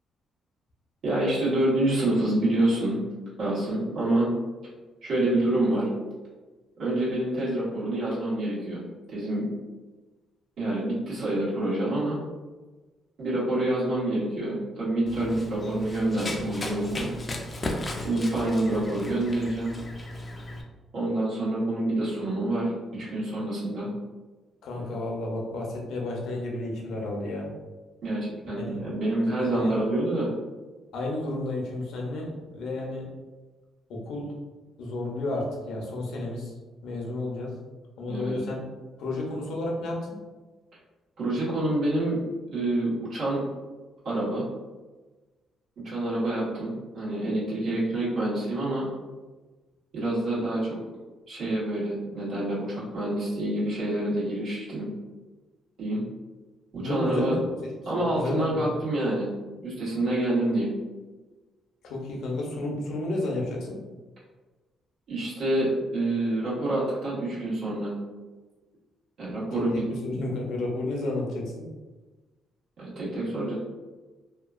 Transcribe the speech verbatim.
Ya işte dördüncü sınıfız biliyorsun Asım ama şöyle bir durum var. Önce benim tez raporunu yazmam gerekiyor. Tezim yani bitti sayılır projem ama bir raporu yazmam gerekiyor. Tabii midterm raporumu gönderdim, onu unuttum. Şimdi final raporu göndereceğim. Ondan sonra bunun bir de sunumu var. Üç gün sonrasında. Kanka valla bak bahsetmeye başlayınca bile içim daraldı ya. Gerçekten Yani yani benim her zaman yani daralıyordu da. aynı durumdayım çünkü seninle ve yani okul zorluyor artık ya. Son senemiz mezun olacağız. Ona doğru Evet. sen proje konusu olarak ne yaptın? Proje konum benim e, uçan araba. Uçan araba yaptım. Hani elektrik elektronik mühendisiyim ama biraz da daha çok şeye böyle ne derler uçak mühendisliği gibi şeylere de giriştim diyeyim. Uçan Yo güzel araba te- ama güzel altından aslında. kalktım yani. Üstesinden geldim diyeyim. Çok iyi kanka. Sunum, sunumu ne zaman yapacaksın? İşte e, rapor aldıktan üç gün sonra. Yani Tek raporu tek bir mi soracağım kanka? Raporu ne zaman atacaksın? yani tek tek soracağım.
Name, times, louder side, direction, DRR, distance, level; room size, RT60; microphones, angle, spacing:
voice 1, 1.0-3.0 3.4-4.3 5.0-5.9 6.8-8.8 9.1-9.5 10.6-12.2 13.2-17.1 18.0-19.7 20.9-23.9 28.0-30.3 38.1-38.3 41.2-42.2 42.5-43.4 44.0-44.5 45.8-48.9 49.9-50.8 51.3-54.9 55.8-56.0 56.7-57.4 57.9-59.3 59.6-60.7 65.1-67.9 69.2-69.8 70.1-70.2 72.8-73.5, right 1 dB, 70° right, -7 dB, 1.3 m, -27 dB
Run, 15.1-20.6, left 1 dB, 30° left, 0.4 m, -35 dB
voice 2, 24.6-27.5 28.5-28.8 29.4-29.8 30.9-33.0 33.9-34.3 34.8-36.5 36.8-37.5 38.0-38.6 39.0-40.0 56.8-57.4 58.1-58.6 61.8-63.8 69.5-71.6, left 2 dB, 80° left, -1 dB, 0.7 m, -32 dB
2.8 x 2.3 x 2.4 m, 1.2 s
cardioid pair, 90°, 0 cm